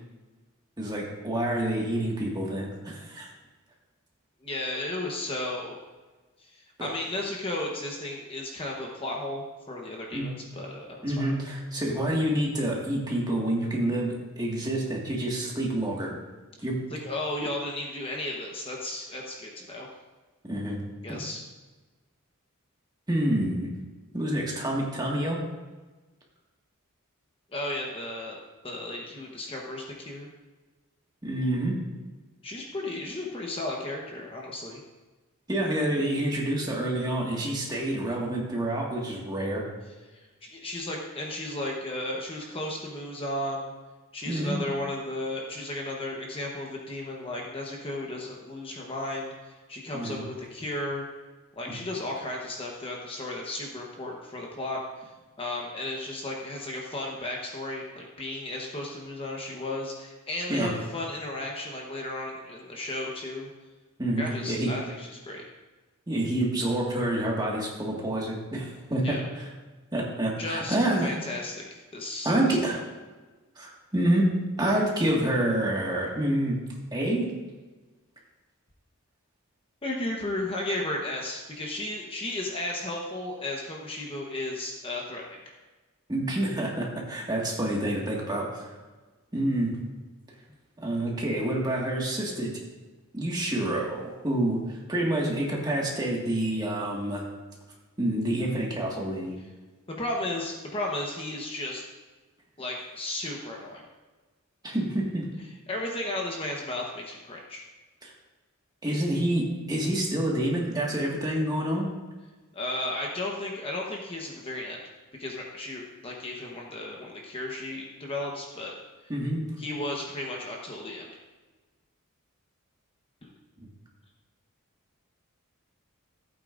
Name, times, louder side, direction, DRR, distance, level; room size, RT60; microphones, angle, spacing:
voice 1, 0.8-3.3 6.8-6.9 10.1-10.3 11.0-16.1 16.6-16.8 20.4-20.8 21.1-21.2 23.1-23.7 24.1-25.4 31.2-31.8 35.5-39.6 44.3-44.6 49.9-50.2 51.7-51.8 60.5-60.7 64.0-64.7 66.1-69.5 69.9-71.1 72.2-72.8 73.6-74.3 74.6-76.6 76.9-77.3 86.1-88.7 89.3-89.8 90.8-92.6 93.1-97.2 98.0-99.4 104.6-105.3 108.0-108.1 108.8-111.9 119.1-119.4, right 1 dB, 20° right, -3 dB, 1.8 m, -28 dB
voice 2, 4.4-5.8 6.4-11.3 16.9-19.9 21.0-21.4 27.5-28.4 28.6-30.3 32.4-34.8 40.1-43.7 44.1-51.0 51.6-63.5 64.2-65.4 69.0-69.3 70.4-70.8 71.0-72.7 79.8-85.4 99.9-101.8 102.6-103.8 105.7-107.6 112.5-114.8 115.2-118.7 119.0-119.1 119.6-121.1 123.2-123.3, left 1 dB, 25° left, -1 dB, 1.1 m, -34 dB
15.0 x 8.7 x 2.6 m, 1.3 s
head